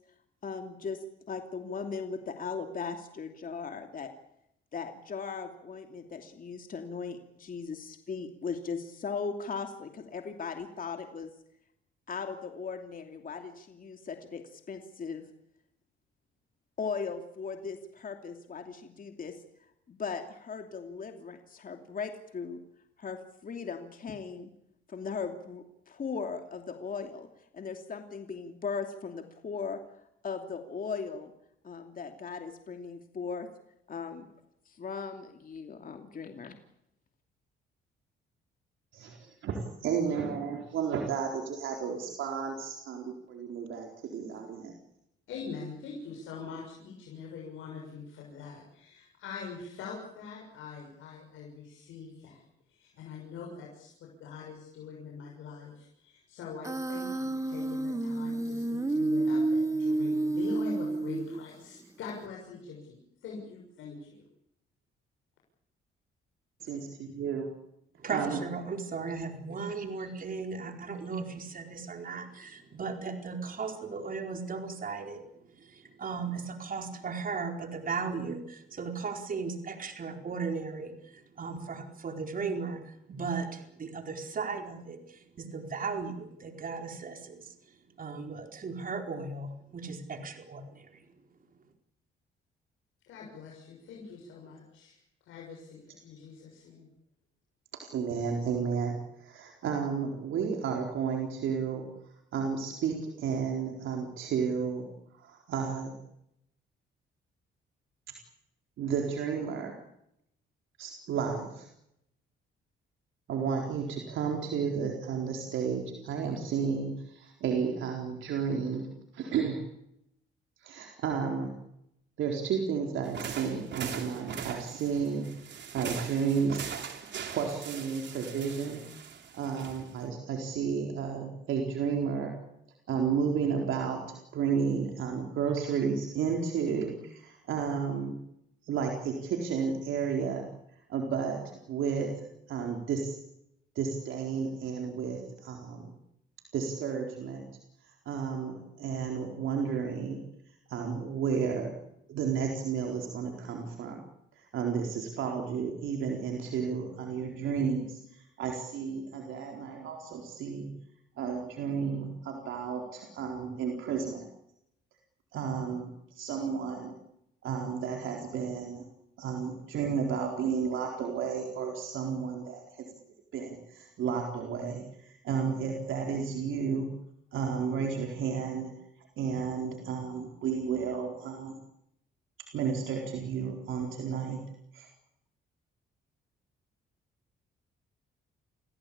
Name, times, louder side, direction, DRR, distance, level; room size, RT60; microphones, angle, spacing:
voice 1, 0.4-4.1 4.7-11.3 12.1-15.3 16.8-19.4 19.9-22.6 23.0-24.5 24.9-27.3 27.5-29.8 30.2-31.3 31.6-33.5 33.9-34.3 34.7-36.5, left 5 dB, 45° left, 5 dB, 2.8 m, -38 dB
voice 2, 38.9-44.7 66.6-67.5 68.1-68.4 97.8-101.8 102.3-104.8 105.2-106.0 108.8-109.8 110.8-111.7 113.3-118.9 119.1-119.6 120.6-121.5 122.2-125.3 125.7-126.6 127.3-128.8 129.3-132.3 132.9-138.2 138.6-140.4 140.9-141.4 141.7-142.1 142.5-143.1 143.8-145.9 146.5-147.4 148.1-150.2 150.7-151.8 152.1-154.0 154.5-158.0 158.4-160.7 161.2-164.2 165.3-166.9 167.4-168.8 169.2-172.9 173.3-176.9 177.3-178.7 179.2-181.5 182.5-184.4 184.7-184.9, right 6 dB, 80° right, 2 dB, 4.2 m, -32 dB
voice 3, 45.3-52.4 52.7-64.3 93.1-95.0 95.2-96.9, left 5 dB, 85° left, -1 dB, 6.6 m, -43 dB
Human voice, 56.6-61.6, right 2 dB, 15° right, 1.5 m, -30 dB
voice 4, 68.0-75.3 75.5-87.5 88.0-91.0, right 4 dB, 45° right, 5 dB, 4.6 m, -37 dB
sound 1, 123.1-130.1, right 7 dB, 65° right, 3.7 m, -41 dB
28.5 x 17.5 x 8.6 m, 0.77 s
cardioid pair, 90°, 20 cm